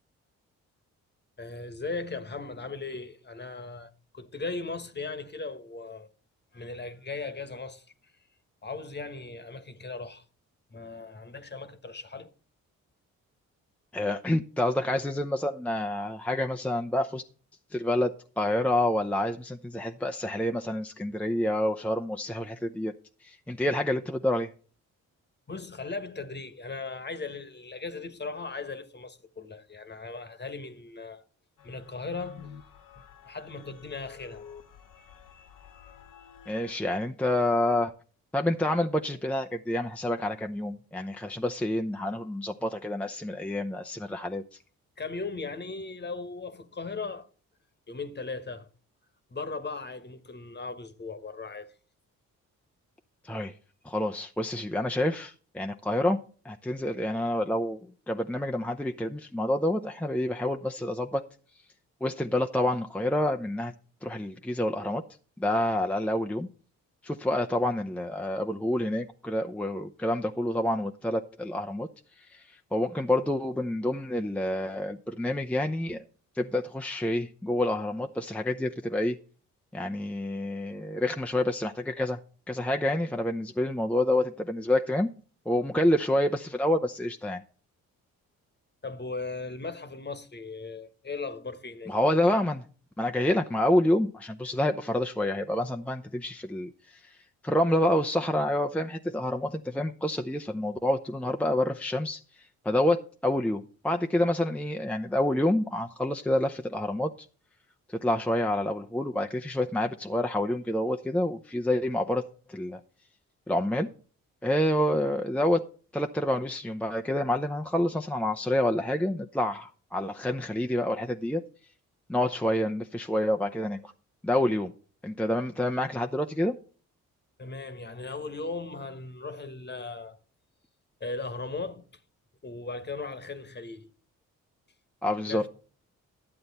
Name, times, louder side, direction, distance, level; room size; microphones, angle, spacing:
voice 1, 1.4-6.1 6.5-7.8 8.6-10.2 10.7-12.3 25.5-31.2 31.6-32.5 33.2-34.4 45.0-47.3 47.9-48.7 49.3-51.7 88.8-91.9 127.4-130.2 131.0-132.0 132.4-133.9 135.3-135.5, left 3 dB, 30° left, 1.3 m, -38 dB
voice 2, 13.9-17.2 17.7-22.9 23.2-24.5 36.5-37.9 38.3-44.6 53.2-53.5 53.8-56.2 56.4-57.8 58.1-61.2 62.0-63.7 64.0-65.0 65.4-66.5 67.0-71.9 72.2-76.0 76.3-79.2 79.7-82.2 82.5-85.1 85.5-87.4 91.9-92.6 93.0-97.2 97.4-102.2 102.6-107.3 107.9-112.2 112.5-112.8 113.5-113.9 114.4-115.6 115.9-121.4 122.1-123.9 124.2-124.7 125.0-126.6 135.0-135.4, left 1 dB, 5° left, 0.7 m, -28 dB
sound 1, 31.6-36.7, left 7 dB, 65° left, 1.1 m, -50 dB
12.0 x 7.7 x 4.1 m
supercardioid pair, 55°, 35 cm